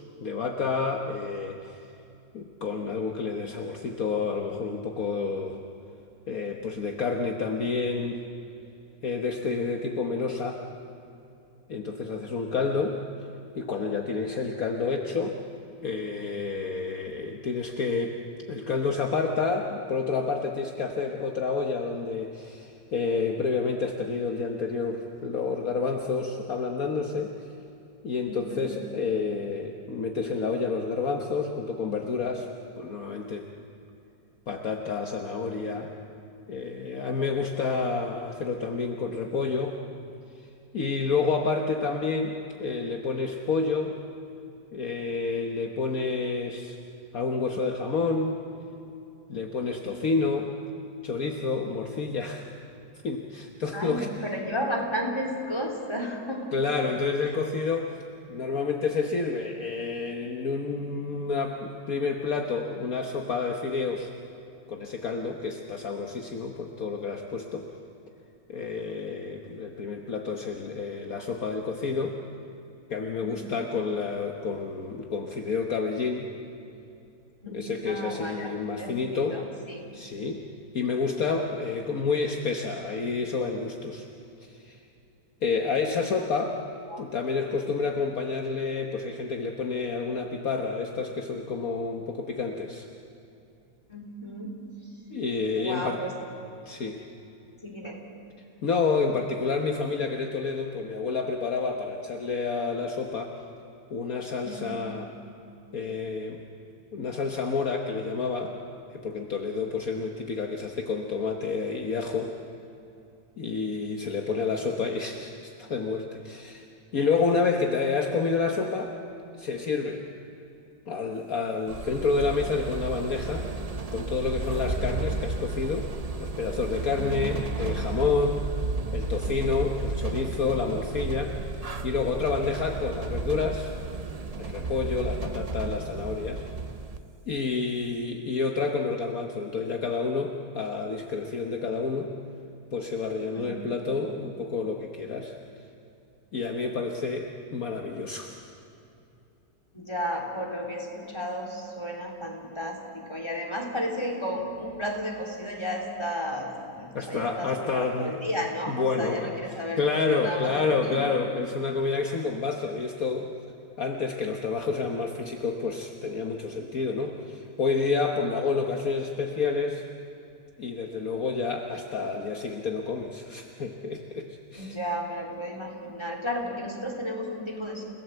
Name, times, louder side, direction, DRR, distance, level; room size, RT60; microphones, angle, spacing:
voice 1, 0.2-1.8 2.3-5.6 6.3-8.2 9.0-10.6 11.7-13.0 13.5-15.4 15.8-18.2 18.5-27.3 28.0-32.5 32.8-33.5 34.5-35.9 36.5-39.8 40.7-44.0 44.7-46.8 47.1-48.4 49.3-50.5 51.0-52.5 53.0-54.1 56.5-57.9 58.3-64.1 64.7-67.7 68.5-72.2 72.9-76.3 77.5-79.4 79.9-80.4 80.7-84.1 84.4-84.8 85.4-86.6 87.0-92.9 95.1-96.0 96.6-97.0 98.6-103.3 103.9-105.1 105.7-106.4 106.9-108.6 108.9-112.3 113.4-116.7 116.9-118.9 119.4-120.0 120.9-123.5 123.9-125.9 126.2-128.5 128.9-131.4 131.8-133.7 134.4-136.4 137.3-142.1 142.7-145.4 146.3-148.4 156.9-158.2 158.7-159.3 159.8-163.3 163.8-169.8 170.6-174.8, left 4 dB, 60° left, 2 dB, 1.6 m, -29 dB
voice 2, 28.2-28.7 53.7-56.5 57.2-57.4 73.2-73.6 77.4-77.5 77.9-78.5 78.8-79.9 86.9-87.0 93.9-94.5 95.6-96.1 97.6-98.0 104.4-104.8 127.0-127.3 143.3-143.7 149.7-159.8 160.2-160.6 160.9-161.1 174.5-177.8, equal, 15° left, -1 dB, 3.4 m, -33 dB
sound 1, 121.7-137.0, right 3 dB, 35° right, 0.6 m, -33 dB
29.5 x 17.0 x 7.8 m, 2.7 s
omnidirectional pair, 1.8 m